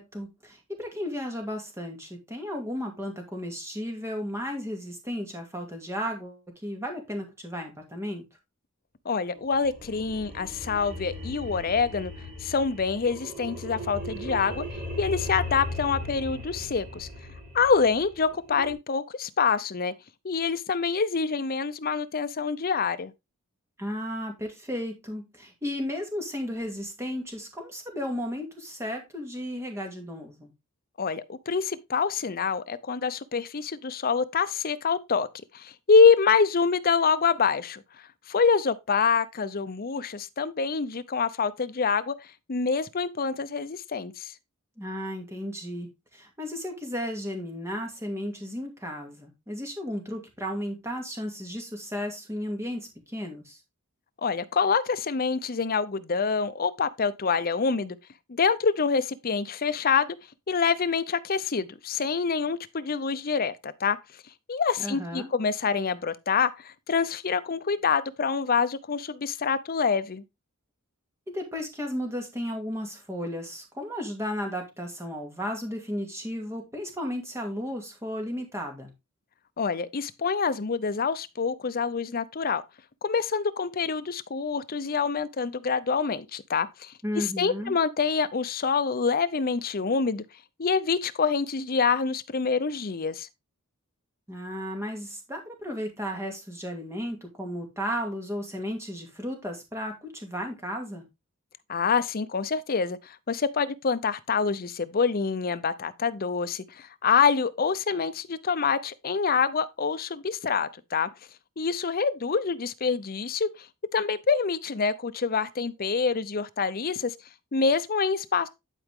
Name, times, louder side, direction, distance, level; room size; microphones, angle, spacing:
voice 1, 0.0-8.2 23.8-30.5 44.8-53.6 64.8-65.3 71.3-78.9 87.0-87.8 94.3-101.1, equal, 10° right, 2.4 m, -34 dB
voice 2, 9.0-12.1 12.4-14.6 15.0-17.1 17.5-19.9 20.2-23.1 31.0-35.3 35.5-37.8 38.3-42.2 42.5-44.3 54.2-58.0 58.3-60.2 60.5-64.0 64.5-70.2 79.6-82.6 83.0-90.2 90.6-93.3 101.7-111.1 111.6-113.5 113.9-117.1 117.5-118.5, left 5 dB, 40° left, 0.6 m, -26 dB
sound 1, 9.3-18.7, left 1 dB, 40° right, 3.9 m, -38 dB
11.0 x 4.9 x 3.6 m
head